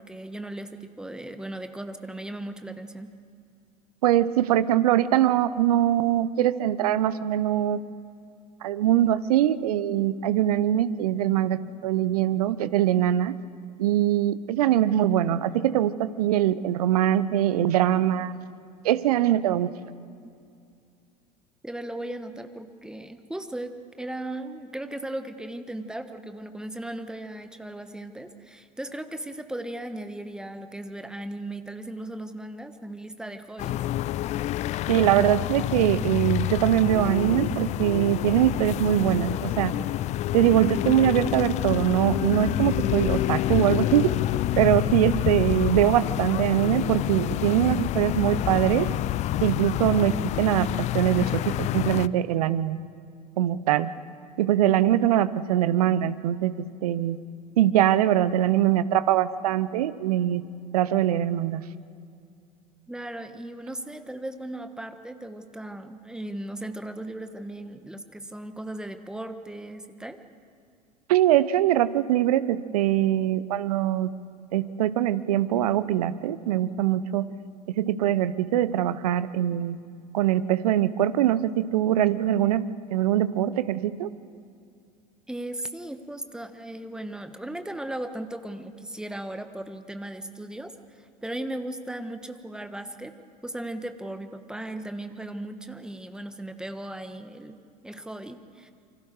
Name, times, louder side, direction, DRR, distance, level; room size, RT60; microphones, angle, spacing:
voice 1, 0.0-3.1 21.6-33.8 62.9-70.2 85.3-93.1 93.4-97.6 97.8-98.7, right 1 dB, 5° right, 8 dB, 1.4 m, -37 dB
voice 2, 4.0-7.8 8.6-13.3 13.8-18.3 18.8-19.7 34.9-39.7 40.3-44.2 44.6-48.9 49.4-52.8 53.4-53.9 54.4-56.5 56.8-57.2 57.6-60.4 60.7-61.6 71.1-74.1 74.5-77.3 77.8-79.8 80.1-84.1, right 12 dB, 65° right, 16 dB, 0.8 m, -22 dB
sound 1, 33.6-52.1, left 14 dB, 35° left, 0.4 m, -27 dB
28.0 x 24.5 x 4.8 m, 2.3 s
figure-of-eight pair, 75°, 21 cm